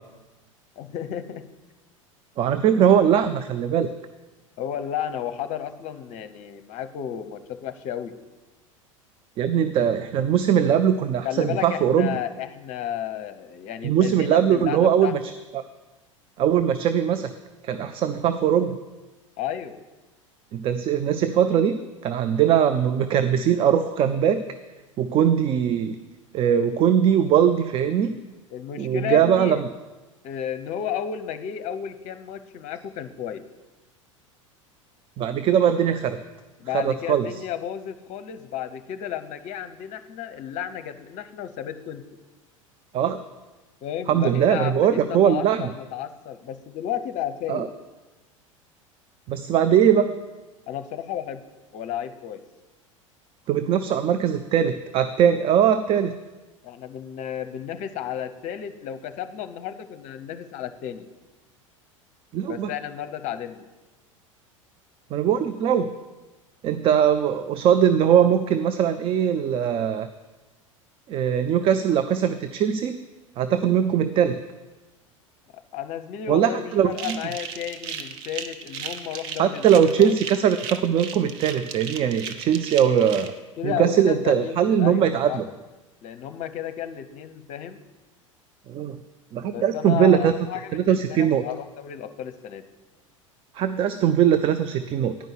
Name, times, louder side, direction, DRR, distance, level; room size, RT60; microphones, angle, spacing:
voice 1, 0.8-1.5 2.6-2.7 4.6-8.1 11.2-15.2 19.4-19.8 22.5-22.6 28.5-29.6 30.2-33.4 36.6-42.1 43.8-47.7 50.7-51.4 51.7-52.4 56.6-61.1 62.5-63.6 75.7-79.7 80.0-80.1 83.6-85.4 86.0-87.8 89.5-92.7, left 9 dB, 45° left, 10 dB, 0.7 m, -33 dB
voice 2, 2.4-3.9 9.4-12.1 13.8-15.2 15.5-15.6 16.4-17.3 17.6-18.8 20.5-24.4 25.0-26.0 26.3-28.2 28.8-29.6 35.2-36.2 36.7-37.3 42.9-43.2 44.1-45.7 47.5-47.7 49.3-50.1 53.5-56.2 62.3-62.7 65.1-65.9 66.6-70.1 71.1-73.0 73.4-74.4 76.3-77.2 79.4-83.3 83.6-85.4 88.7-89.0 89.3-91.4 93.5-95.2, right 9 dB, 35° right, 10 dB, 0.4 m, -21 dB
sound 1, 76.9-83.3, right 7 dB, 55° right, 0.8 m, -35 dB
10.0 x 5.4 x 7.2 m, 1.2 s
figure-of-eight pair, 80°, 17 cm